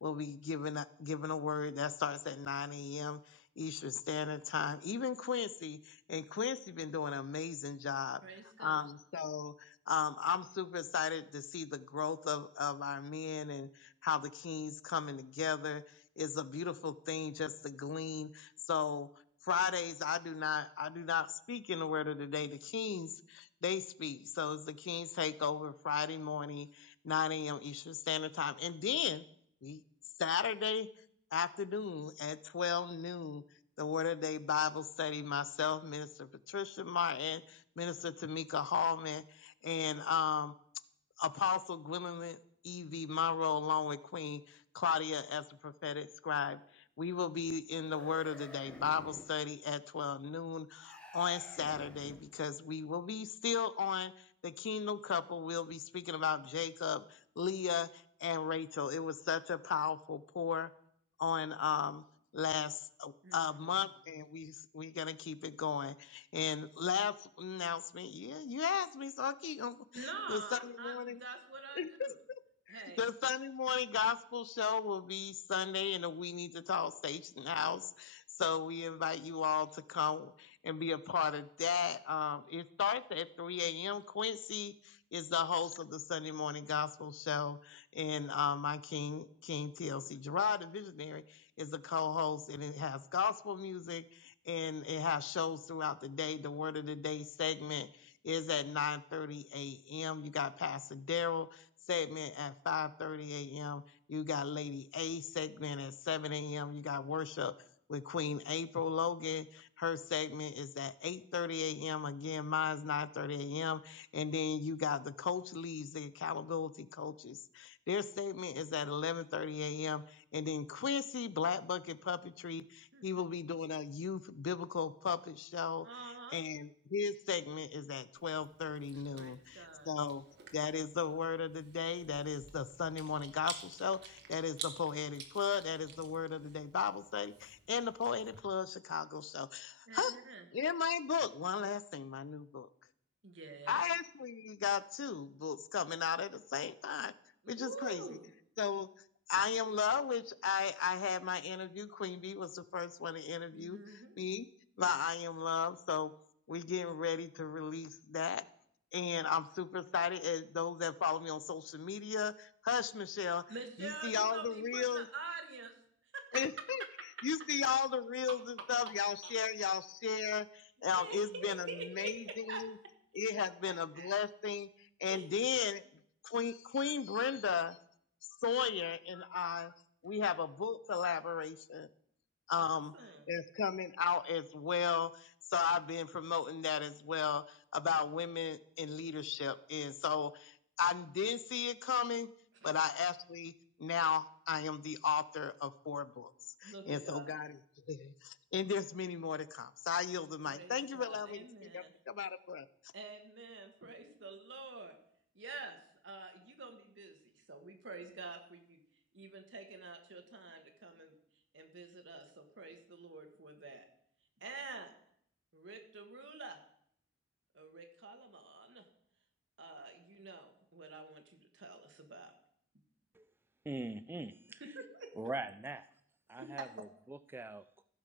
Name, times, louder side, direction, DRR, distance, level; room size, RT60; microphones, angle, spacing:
voice 1, 0.0-3.2 3.6-8.2 8.6-15.8 16.2-19.1 19.4-29.2 29.6-29.8 30.2-30.9 31.3-33.4 33.8-40.5 41.2-42.4 42.6-46.6 47.0-54.1 54.4-57.0 57.4-57.9 58.2-60.7 61.2-62.0 62.3-69.8 70.3-71.2 71.8-72.4 72.7-103.8 104.1-107.5 107.9-125.9 126.3-130.2 130.5-140.2 140.5-142.7 143.7-147.1 147.5-148.0 148.6-148.9 149.3-153.8 154.2-154.5 154.8-156.1 156.5-158.4 158.9-163.4 163.8-165.1 166.3-166.8 167.2-170.5 170.8-171.7 172.0-172.7 173.1-174.7 175.0-175.8 176.2-177.8 178.4-179.7 180.0-181.9 182.5-182.9 183.3-192.3 192.6-193.5 193.8-196.3 196.6-197.6 197.9-201.4 201.7-202.7, left 7 dB, 85° left, 18 dB, 0.4 m, -36 dB
voice 2, 8.2-8.8 63.2-63.8 69.9-72.2 72.7-73.0 122.9-123.2 125.8-126.4 129.2-129.9 139.9-140.5 143.2-143.8 147.4-148.3 153.5-154.2 163.5-165.7 166.1-166.4 168.3-168.4 169.2-169.3 170.9-172.6 173.7-174.1 175.1-175.4 182.6-183.2 192.6-192.7 196.6-197.4 200.4-201.9 202.9-204.9 205.3-205.8 206.0-208.8 209.1-211.2 211.5-213.8 214.4-214.9 215.5-216.6 217.5-218.8 219.6-222.3 224.6-225.1 226.4-226.7, right 3 dB, 80° right, 6 dB, 1.4 m, -47 dB
sound 1, 47.8-49.4 50.8-52.4, left 1 dB, 5° left, 0.9 m, -52 dB
Chewing mastication, 128.2-138.4, right 6 dB, 60° right, 1.3 m, -52 dB
voice 3, 223.6-224.6 225.2-225.9 226.3-227.8, right 2 dB, 10° right, 12 dB, 0.3 m, -43 dB
15.0 x 5.7 x 4.9 m, 0.66 s
head